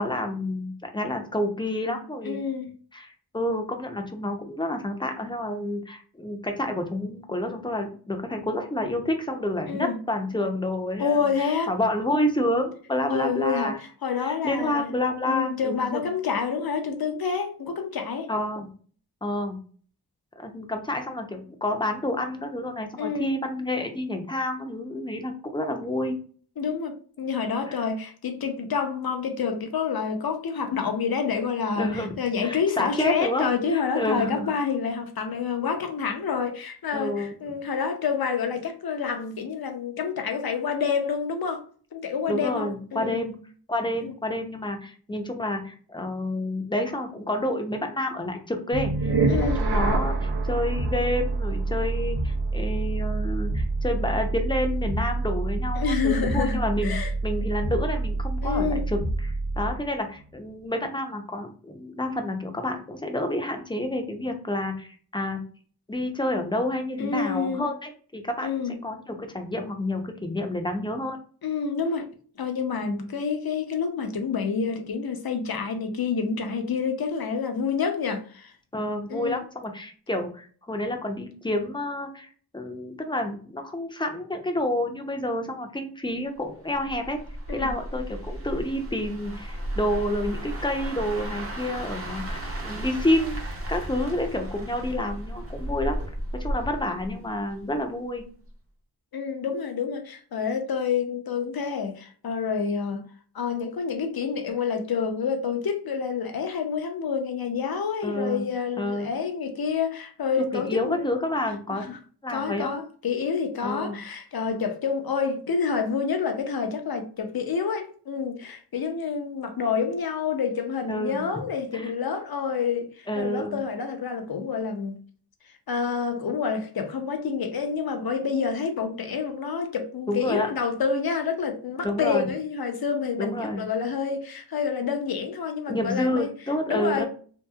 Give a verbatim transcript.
là đại khái là cầu kỳ lắm rồi. Ừ. Ừ, công nhận là chúng nó cũng rất là sáng tạo. Thế là ừ, cái trại của chúng của lớp chúng tôi là được các thầy cô rất là yêu thích, xong được giải nhất Ừ. toàn trường đồ ấy. Thế là Ồ thế á. cả bọn vui sướng bla bla Ừ bla, hồi, hồi đó liên là hoan bla ừ, bla. Ừ, trường bà có cắm trại rồi đúng, hồi đó trường Tư thế cũng có cắm trại. ờ ờ ờ, cắm trại xong là kiểu có bán đồ ăn các thứ rồi này, xong rồi thi Ừ. văn nghệ, thi nhảy thao các thứ đấy là cũng rất là vui. Đúng rồi, như hồi đó trời, chỉ, chỉ trong mong cho trường chỉ có là có cái hoạt động gì đấy để gọi là ờ, giải trí Xả xả stress đúng stress không. rồi, chứ hồi đó Ừ. thời cấp ba thì lại học tập lại quá căng thẳng rồi. Ờ, Ừ, ừ, hồi đó trường bà gọi là chắc làm kiểu như là cắm trại có phải qua đêm luôn đúng không, cắm trại có qua đúng đêm không? rồi, Ừ. qua đêm, qua đêm qua đêm nhưng mà nhìn chung là ờ, đấy, xong rồi cũng có đội mấy bạn nam ở lại trực ấy. Thế là chúng Ừ. nó chơi game rồi chơi ê, ờ, chơi bạ, tiến lên miền Nam đổ với nhau các thứ cũng vui, nhưng mà mình mình thì là nữ này, mình không có ở lại Ừ. trực. Đó, thế nên là ừ, mấy bạn nam là có, đa phần là kiểu các bạn cũng sẽ đỡ bị hạn chế về cái việc là à đi chơi ở đâu hay như thế nào Ừ. hơn ấy, thì các bạn cũng sẽ Ừ. có nhiều cái trải nghiệm hoặc nhiều cái kỷ niệm để đáng nhớ hơn. Ừ, đúng rồi. Ờ, nhưng mà cái cái cái lúc mà chuẩn bị ờ, kiểu như xây trại này kia, dựng trại này kia chắc lẽ là vui nhất nha. Ờ, vui Ừ. lắm, xong rồi kiểu hồi đấy là còn đi kiếm ờ, ừm, tức là nó không sẵn những cái đồ như bây giờ, xong rồi kinh phí cũng eo hẹp ấy. Thế là Ừ. bọn tôi kiểu cũng tự đi tìm đồ rồi những cái cây đồ này kia ở ngoài, đi xin các thứ để kiểu cùng nhau đi làm, nó cũng vui lắm. Nói chung là vất vả nhưng mà rất là vui. Ừ, đúng rồi đúng rồi. Rồi đó, tôi tôi cũng thế. Ờ, rồi ờ, ờ, những có những cái kỷ niệm gọi là trường gọi là tổ chức gọi là lễ hai mươi tháng mười ngày nhà giáo Ờ, ấy, rồi ờ, ờ, lễ ngày kia, rồi chụp kỷ tổ chức. yếu các thứ các bà có làm có mấy không? có kỷ yếu thì Ờ, có. Trời, chụp chung ôi cái thời vui nhất là cái thời chắc là chụp kỷ yếu ấy. Ừ. Kiểu giống như mặc đồ giống nhau để chụp ờ, hình nhóm để chụp hình lớp ôi. ờ, Lớp tôi hồi đó thật ra là cũng gọi là ờ, cũng gọi là chụp không quá chuyên nghiệp ấy, nhưng mà bây bây giờ thấy bọn trẻ bọn nó chụp đúng kỷ rồi yếu là ạ, đầu tư nha, rất là mắc đúng rồi, tiền ấy. Hồi xưa mình đúng mình chụp rồi. là gọi là hơi hơi gọi là đơn giản thôi, nhưng mà Nghiệp gọi dư là bây tốt. đúng ờ rồi. Đó.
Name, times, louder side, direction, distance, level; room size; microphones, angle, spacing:
voice 1, 0.0-2.4 2.9-11.3 11.7-13.8 14.2-16.1 18.3-18.7 19.2-19.6 20.4-26.2 27.7-27.8 31.8-32.1 32.4-34.5 36.9-37.4 42.3-43.4 43.7-56.9 57.2-65.4 65.9-71.2 72.8-73.1 78.7-87.2 87.5-96.0 96.3-98.2 108.0-108.5 108.8-109.1 110.4-111.9 112.2-112.7 113.6-114.0 120.9-121.3 121.7-121.9 123.1-123.6 130.1-130.5 131.8-132.3 133.2-133.6 135.7-137.1, left 1 dB, 10° left, 0.6 m, -29 dB
voice 2, 2.2-2.7 9.7-10.0 11.0-11.7 13.1-13.7 14.0-14.9 15.3-18.3 23.0-23.3 26.6-41.6 41.9-43.2 44.0-44.1 49.3-49.6 55.8-57.1 58.4-58.9 67.0-67.7 68.4-68.8 71.4-72.1 72.4-78.5 79.1-79.4 87.5-87.7 99.1-103.0 103.3-111.0 111.7-112.0 112.3-125.0 125.7-136.3 136.7-137.1, left 6 dB, 60° left, 0.7 m, -28 dB
sound 1, 48.7-59.9, right 3 dB, 65° right, 0.7 m, -27 dB
sound 2, 86.7-97.8 98.2-98.5, right 1 dB, 35° right, 0.8 m, -34 dB
2.8 x 2.6 x 2.3 m
wide cardioid pair, 60°, 42 cm